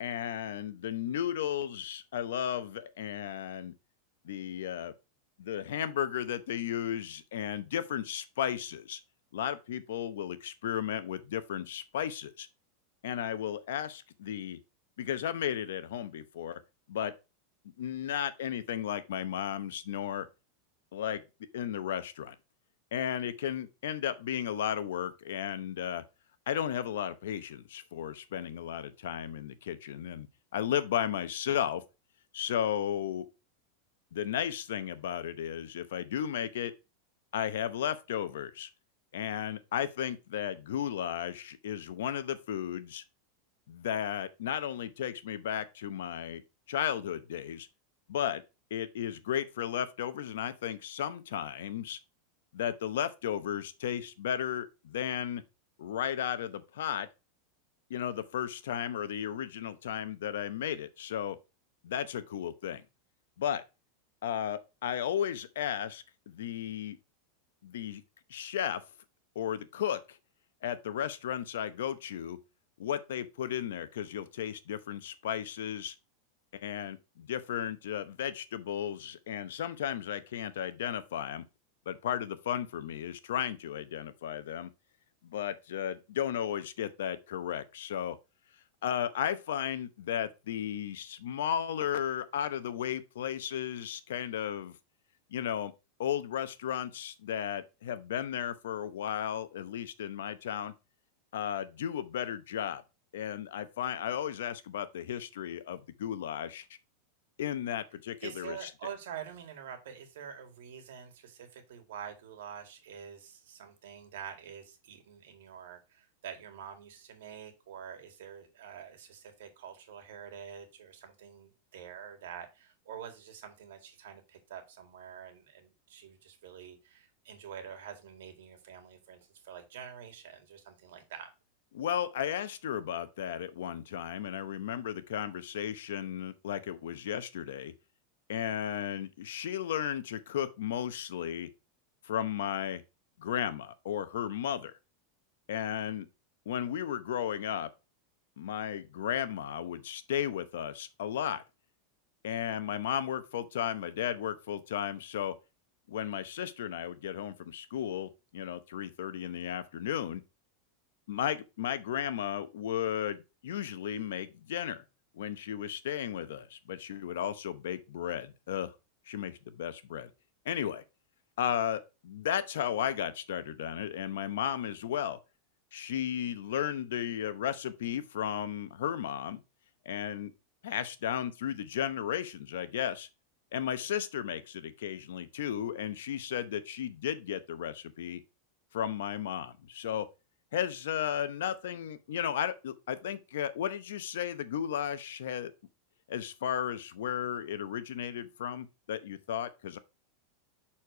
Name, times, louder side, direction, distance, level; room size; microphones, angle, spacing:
voice 1, 0.0-3.7 4.2-4.9 5.4-9.0 9.3-12.5 13.0-14.6 15.0-16.6 16.9-17.1 17.8-20.3 20.9-21.2 21.5-22.3 22.9-26.0 26.5-30.3 30.5-31.8 32.3-33.2 34.1-36.7 37.3-38.7 39.1-43.0 43.7-46.4 46.7-47.7 48.1-48.4 48.7-52.0 52.5-55.4 55.8-57.1 57.9-61.4 61.8-62.8 63.4-63.6 64.2-67.0 67.6-68.0 68.3-68.8 69.3-70.2 70.6-72.4 72.8-75.9 76.6-81.4 81.9-84.7 85.2-88.2 88.8-94.8 95.3-95.7 96.0-100.7 101.3-102.8 103.1-106.7 107.4-108.7 131.7-137.7 138.3-141.5 142.0-142.8 143.2-144.7 145.5-146.1 146.5-147.7 148.4-151.4 152.2-155.3 155.9-160.2 161.1-164.8 165.1-168.7 169.1-170.1 170.4-170.8 171.4-175.2 175.7-179.4 179.8-180.3 180.6-183.1 183.5-188.2 188.7-190.1 190.5-195.5 196.1-199.8, left 10 dB, 85° left, 0.7 m, -34 dB
voice 2, 108.2-131.3, right 8 dB, 75° right, 2.0 m, -46 dB
6.6 x 4.3 x 4.7 m
supercardioid pair, 145°, 0 cm